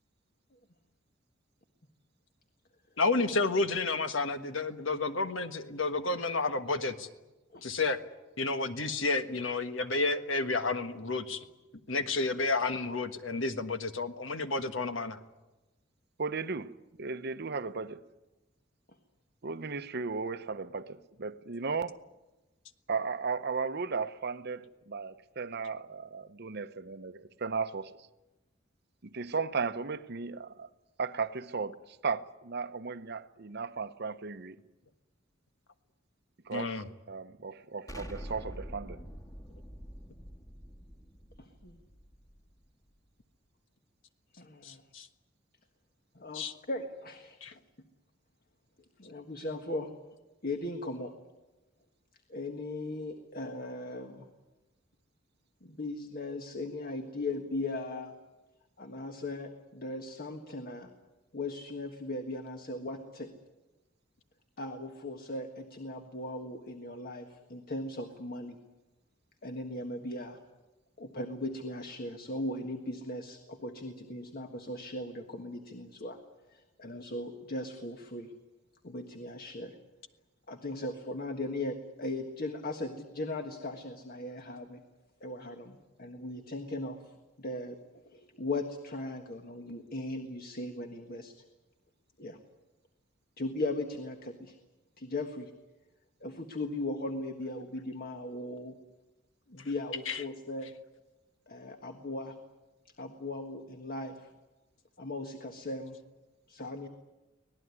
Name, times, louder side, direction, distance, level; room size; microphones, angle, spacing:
voice 1, 3.0-7.1 7.6-8.0 8.4-11.4 11.9-15.2 36.5-36.9 44.6-45.1 46.3-46.5 47.4-47.5 100.1-100.2, left 3 dB, 70° left, 1.5 m, -31 dB
voice 2, 16.2-16.7 17.0-18.0 19.4-22.0 22.9-27.9 29.0-30.7 31.0-34.6 36.5-39.0, right 4 dB, 55° right, 0.9 m, -35 dB
Explosion, 37.9-42.7, equal, 20° left, 1.8 m, -46 dB
voice 3, 41.4-41.8 44.4-44.8 46.1-47.6 49.0-49.9 50.4-51.1 52.3-54.3 55.6-58.1 58.8-60.9 61.3-63.3 64.6-68.6 69.4-70.4 71.0-76.2 76.5-78.3 78.8-79.8 80.5-84.8 85.2-87.1 87.4-87.8 88.0-91.3 92.2-92.4 93.4-94.6 95.0-95.5 96.2-98.8 99.5-100.7 101.5-102.4 103.0-104.3 105.0-106.0 106.5-106.9, left 2 dB, 50° left, 1.6 m, -38 dB
25.0 x 18.5 x 9.7 m
head